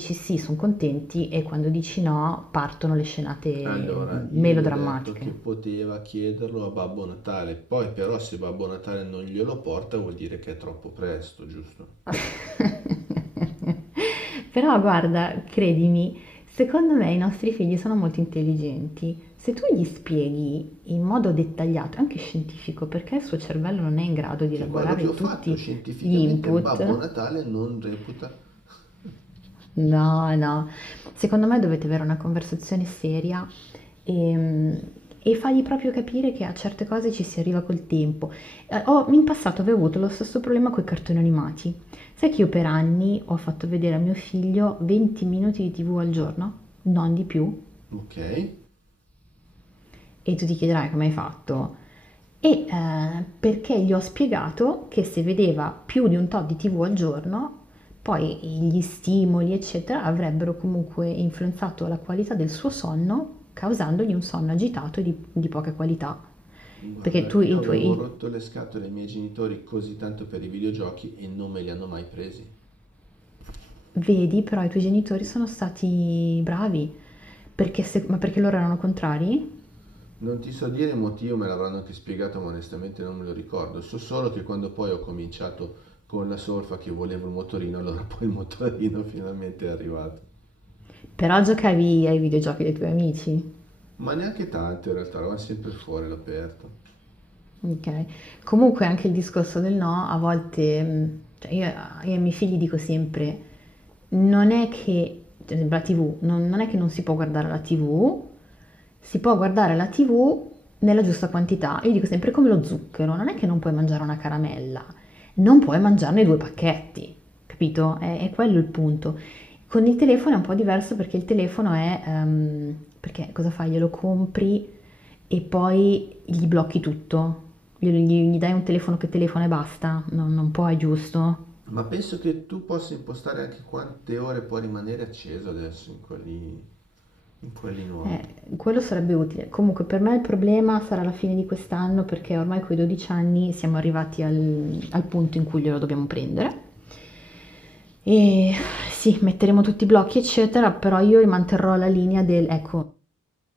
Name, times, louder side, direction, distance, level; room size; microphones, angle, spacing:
voice 1, 0.0-5.3 12.1-19.1 19.4-25.6 26.0-27.0 29.8-33.7 34.1-34.9 35.3-46.5 46.8-47.6 50.3-51.7 52.4-57.5 58.1-63.3 63.6-66.2 67.0-68.0 74.0-76.9 77.6-79.5 91.2-93.5 97.6-103.4 104.1-105.1 105.5-108.3 109.0-110.5 110.8-114.8 115.4-117.1 117.6-122.8 123.1-124.7 125.3-127.4 127.8-131.4 138.0-146.6 146.9-147.1 148.1-152.8, left 1 dB, 5° left, 0.6 m, -22 dB
voice 2, 3.6-11.7 24.6-28.4 28.7-29.1 47.9-48.6 66.8-72.5 73.4-73.7 80.2-90.2 94.0-96.7 131.7-136.6 137.4-138.3, right 3 dB, 50° right, 2.2 m, -30 dB
12.0 x 6.6 x 3.0 m
wide cardioid pair, 60°, 32 cm